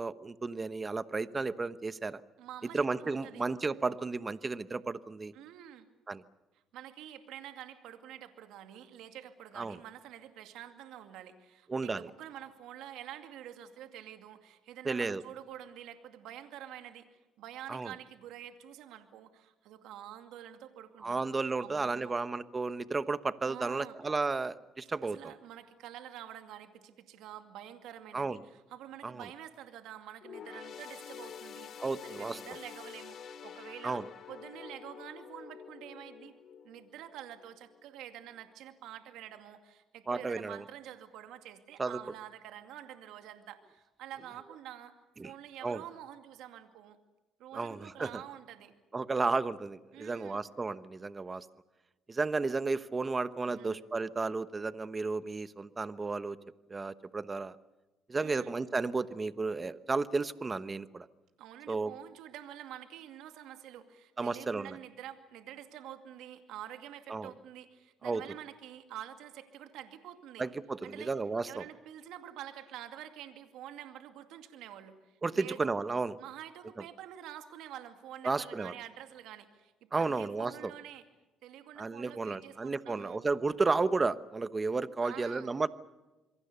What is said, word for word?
ఉంటుంది అని అలా ప్రయత్నాలు ఎప్పుడైనా చేశారా? మా అమ్మ నిద్ర చెప్తూ మంచిగా ఉంటది. మంచిగా పడుతుంది, మంచిగా నిద్ర పడుతుంది హ్మ్. అని. మనకి ఎప్పుడైనా గానీ పడుకునేటప్పుడు గానీ, లేచేటప్పుడు గానీ అవును. మనసనేది ప్రశాంతంగా ఉండాలి. అది ఉండాలి. గబుక్కున మనం ఫోన్‌లో ఎలాంటి వీడియోస్ వస్తాయో తెలీదు. ఏదైనా మనం తెలియదు. చూడకూడంది లేకపోతే భయంకరమైనది, అవును. భయానికానికి గురయ్యేది చూసామనుకో అదొక ఆందోళనతో పడుకుంటాం. ఆందోళన ఉంటది. అలానే అమ్మో! వ మనకు నిద్ర కూడా పట్టదు. దానివల్ల ఆ! చాలా డిస్టర్బ్ అసల అవుతాం. మనకి కలలు రావడం గాని, పిచ్చి పిచ్చిగా భయంకరమైనవి. అవును. అప్పుడు మనకి అవును. భయమేస్తది కదా! మనకి నిద్రంతా డిస్టర్బ్ అవుతుంది. అవుతుంది. సరిగ్గా నిద్ర వాస్తవం. లెగవలేము. ఒకవేళ అవును. పొద్దున్నే లెగవగానే ఫోను పట్టుకుంటే ఏమైద్ది? నిద్ర కళ్ళతో చక్కగా ఏదన్నా నచ్చిన పాట వినడమో, లేకపోతే పాట ఏదైనా వినడము, మంత్రం చదువుకోవడమో చేస్తే చదువుకోవడం. ఆహ్లాదకరంగా ఉంటుంది రోజంతా. అలా కాకుండా ఫోన్‌లో ఎవరో అవును. మొహం చూసామనుకో, అవును. రోజంతా ఒకలా ఉంటది. ఒకలాగుంటుంది. నిజంగా హ్మ్. వాస్తవం అండి. నిజంగా వాస్తవం. నిజంగా, నిజంగా ఈ ఫోను వాడకం వల్ల హ్మ్. దుష్ఫలితాలు నిజంగా మీరు మీ సొంత అనుభవాలు చెప్ ఆహ్, చెప్పడం ద్వారా నిజంగా ఇదొక హ్మ్. మంచి అనుభూతి మీకు ఎ చాలా తెలుసుకున్నాను నేను కూడా. సో, అవునండి. ఫోను చూడడం వల్ల మనకే ఎన్నో సమస్యలు. తెలియకుండానే సమస్యలున్నాయి. నిద్ర నిద్ర డిస్టర్బ్ అవుతుంది. ఆరోగ్యం ఎఫెక్ట్ అవును. అవుతుంది. దానివల్ల అవుతుంది. మనకి ఆలోచన శక్తి కూడా తగ్గిపోతుంది. తగ్గిపోతుంది. అంటే లైక్ నిజంగా వాస్తవం. ఎవరైనా పిలిచినప్పుడు పలకట్ల. అదివరకేంటి ఫోను నంబర్‌లు గుర్తుంచుకునేవాళ్ళు. లేదు గుర్తించుకునేవాళ్ళు. అవును. మహా అయితే ఒక నిజం. పేపర్ మీద రాసుకునేవాళ్ళం. ఫోను నంబర్‌లు గాని, రాసుకునేవాళ్ళు. అడ్రెస్‌లు గాని. ఇప్పుడు అన్నీ అవునవును. వాస్తవం. ఫోనుల్లోనే. తెలియకుండా అన్ని ఫోనులో ఫేస్ ఫోన్‌లోనే. అన్ని ఫోన్‌లో. చేసుకుంటున్నాము. ఒకసారి గుర్తు రావు కూడా. మనకు ఎవరికి కాల్ చేయాలని ఆ! నంబర్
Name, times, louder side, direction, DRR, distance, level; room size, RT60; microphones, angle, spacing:
voice 1, 0.0-2.2 2.7-5.3 6.1-6.2 9.5-9.8 11.7-12.1 14.8-15.2 17.7-17.9 21.0-25.3 28.1-28.4 29.0-29.2 31.8-32.4 33.8-34.0 40.1-40.6 41.8-42.0 45.2-45.3 45.6-45.8 47.5-48.1 48.9-51.5 52.1-56.4 56.7-57.6 58.1-61.1 61.7-61.9 64.2-64.8 67.1-67.3 68.0-68.2 70.4-71.6 75.2-76.2 78.2-78.7 79.9-80.7 81.8-85.7, right 3 dB, 25° right, 14 dB, 1.0 m, -33 dB
voice 2, 2.4-3.5 5.3-5.9 6.7-17.1 17.4-21.2 21.6-22.1 23.5-24.0 25.1-34.0 34.3-36.3 36.6-44.9 45.2-47.0 47.4-48.7 49.9-50.4 53.5-53.8 58.2-58.5 61.4-70.4 70.8-71.1 71.4-75.7 76.2-81.0 81.4-83.2 85.0-85.5, right 11 dB, 85° right, 7 dB, 2.4 m, -48 dB
sound 1, 30.2-37.9 38.3-38.5 39.4-39.5, left 7 dB, 55° left, 2.9 m, -48 dB
27.0 x 23.0 x 6.9 m, 1.1 s
cardioid pair, 100°, 0 cm